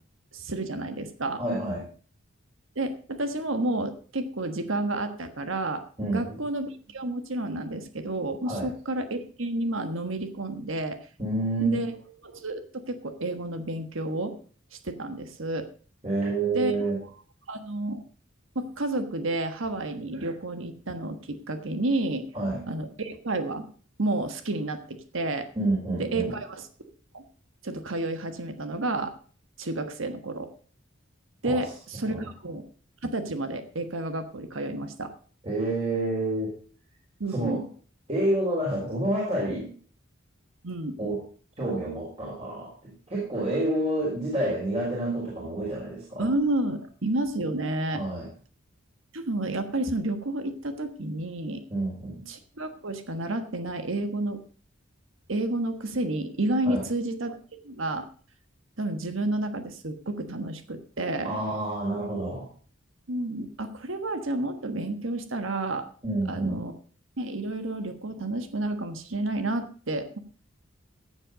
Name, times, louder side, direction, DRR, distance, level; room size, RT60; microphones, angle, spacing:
voice 1, 0.3-1.4 2.7-11.0 11.6-11.9 12.2-14.3 14.8-15.7 16.5-16.7 17.5-18.0 18.5-22.2 22.7-23.6 24.0-24.8 25.1-25.5 26.0-26.7 27.1-27.2 27.6-29.1 29.6-30.5 31.4-32.6 33.0-35.1 37.2-37.7 40.6-40.9 46.2-48.0 49.1-51.6 52.3-54.4 55.3-57.4 57.6-58.1 58.8-61.3 63.1-65.9 66.3-66.7 67.2-70.2, right 2 dB, 75° right, 8 dB, 1.4 m, -30 dB
voice 2, 1.4-1.8 6.0-6.4 8.5-8.7 11.2-11.8 16.0-17.0 22.3-22.6 25.6-26.3 31.4-31.7 32.1-32.2 35.4-36.5 37.3-37.6 38.1-39.7 41.0-41.2 41.6-46.3 47.9-48.3 51.7-52.2 56.6-56.9 61.2-62.5 66.0-66.6, right 2 dB, 30° right, -5 dB, 4.1 m, -28 dB
15.0 x 7.6 x 5.1 m, 0.41 s
head